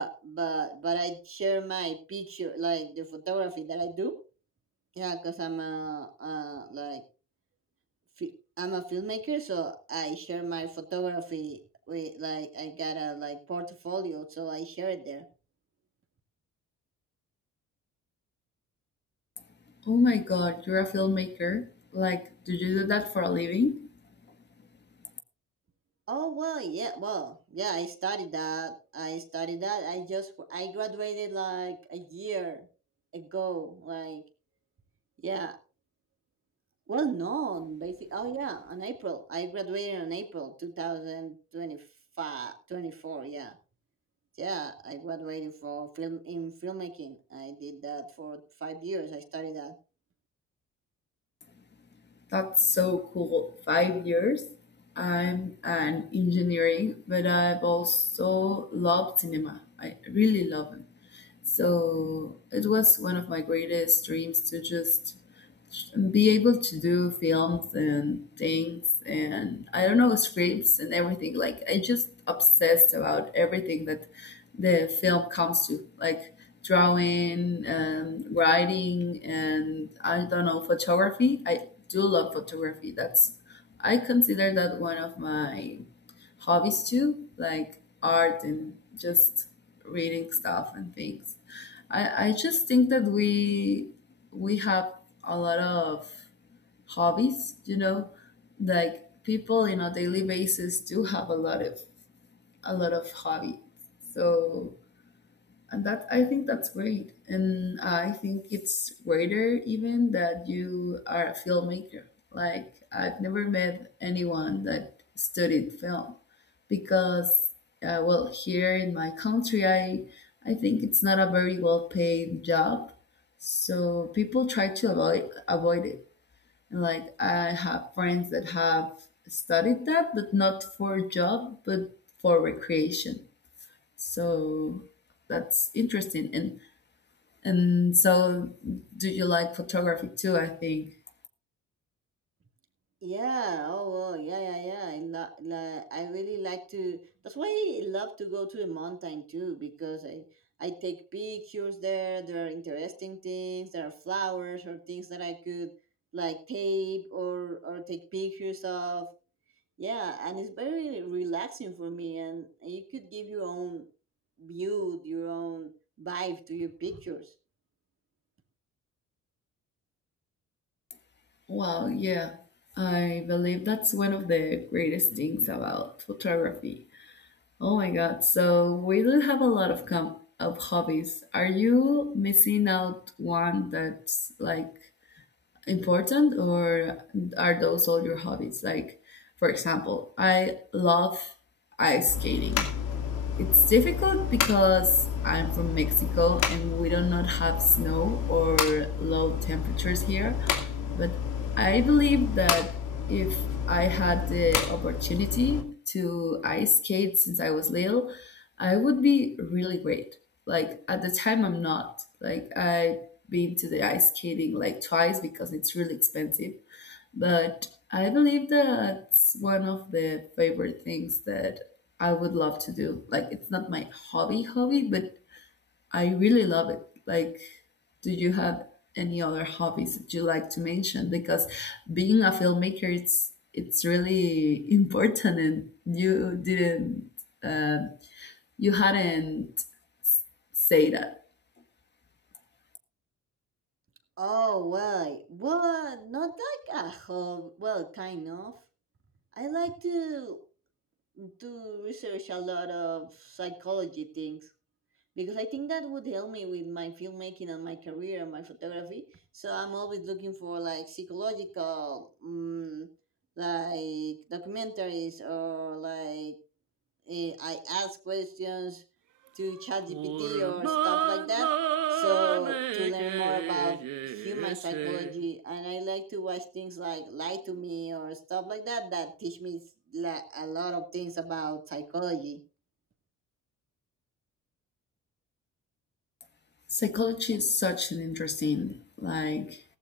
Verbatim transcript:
but but I share my picture, like the photography that I do. Yeah, because I'm a uh, like fi- I'm a filmmaker, so I share my photography with, like, I got a like portfolio, so I share it there. Oh my god, you're a filmmaker? Like, do you do that for a living? Oh well, yeah, well, yeah. I studied that. I studied that. I just I graduated like a year ago. Like, yeah. Well, no, basically. Oh yeah, on April. I graduated in April two thousand twenty-five, twenty-four. Yeah, yeah. I graduated for film in filmmaking. I did that for five years. I studied that. That's so cool. Five years. I'm an engineering, but I've also loved cinema. I really love it. So it was one of my greatest dreams to just be able to do films and things and I don't know scripts and everything. Like I just obsessed about everything that the film comes to, like drawing and writing and I don't know photography. I do love photography. That's I consider that one of my hobbies too, like art and just reading stuff and things. I, I just think that we we have a lot of hobbies, you know, like people in a daily basis do have a lot of a lot of hobbies. So and that I think that's great. And I think it's greater even that you are a filmmaker. Like I've never met anyone that studied film because uh, well here in my country I I think it's not a very well paid job. So people try to avoid avoid it. And like I have friends that have studied that but not for a job but for recreation. So that's interesting. And and so do you like photography too, I think? Yeah. Oh well. Yeah. Yeah. Yeah. I lo- la- I really like to. That's why I love to go to the mountain too, because I I take pictures there. There are interesting things. There are flowers or things that I could like tape or or take pictures of. Yeah, and it's very relaxing for me, and you could give your own view, your own vibe to your pictures. Wow, yeah. I believe that's one of the greatest things about photography. Oh my god. So we do have a lot of com- of hobbies. Are you missing out one that's like important or are those all your hobbies? Like for example, I love ice skating. It's difficult because I'm from Mexico and we do not have snow or low temperatures here. But I believe that if I had the opportunity to ice skate since I was little, I would be really great. Like at the time, I'm not. Like I've been to the ice skating like twice because it's really expensive. But I believe that's one of the favorite things that I would love to do. Like it's not my hobby hobby, but I really love it. Like, do you have any other hobbies that you like to mention? Because being a filmmaker, it's it's really important, and you didn't, uh, you hadn't say that. Oh well, well, not like a hobby. Well, kind of. I like to to research a lot of psychology things, because I think that would help me with my filmmaking and my career and my photography. So I'm always looking for like psychological, um, like documentaries, or like eh, I ask questions to ChatGPT or stuff like that. So to learn more about human psychology, and I like to watch things like Lie to Me or stuff like that that teach me like a lot of things about psychology. Psychology is such an interesting like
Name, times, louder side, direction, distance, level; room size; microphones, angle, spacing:
voice 1, 0.0-4.1 5.0-7.0 8.2-8.3 8.6-11.6 11.9-15.2 26.1-32.7 33.1-34.2 35.2-35.6 36.9-41.8 42.2-43.5 44.4-49.7 143.0-147.0 147.2-150.2 150.6-155.7 156.1-159.1 159.8-163.9 164.4-165.7 166.0-167.2 244.2-248.5 249.4-250.4 251.2-254.4 255.2-259.0 259.3-262.9 263.4-266.3 267.1-268.8 269.3-271.5 271.9-273.8 274.1-279.6 279.9-282.4, right 5 dB, 45° right, 2.4 m, -34 dB
voice 2, 19.9-23.9 52.3-54.6 54.9-60.8 61.1-61.3 61.5-65.0 65.4-65.5 65.7-76.3 76.6-85.9 86.4-87.7 88.0-89.3 89.8-91.2 91.5-93.9 94.3-96.2 96.9-98.1 98.6-101.8 102.6-103.6 104.1-104.7 105.7-112.0 112.3-112.7 112.9-114.9 115.2-116.2 116.7-117.4 117.8-122.9 123.4-126.0 126.7-129.0 129.3-131.9 132.2-133.2 134.0-134.9 135.3-136.6 137.4-140.9 171.5-172.4 172.8-177.1 177.6-184.7 185.7-191.3 191.8-192.7 193.4-200.5 200.9-201.2 201.6-202.8 203.1-210.1 210.5-219.1 219.3-221.7 222.0-225.4 225.9-227.6 228.0-228.7 228.9-233.3 233.5-237.1 237.4-239.5 240.7-241.2 286.7-289.6, left 4 dB, 35° left, 1.6 m, -27 dB
sound 1, 192.1-205.6, left 8 dB, 90° left, 2.6 m, -30 dB
sound 2, 269.9-275.1, right 12 dB, 80° right, 0.8 m, -30 dB
16.0 x 14.5 x 2.6 m
cardioid pair, 90°, 30 cm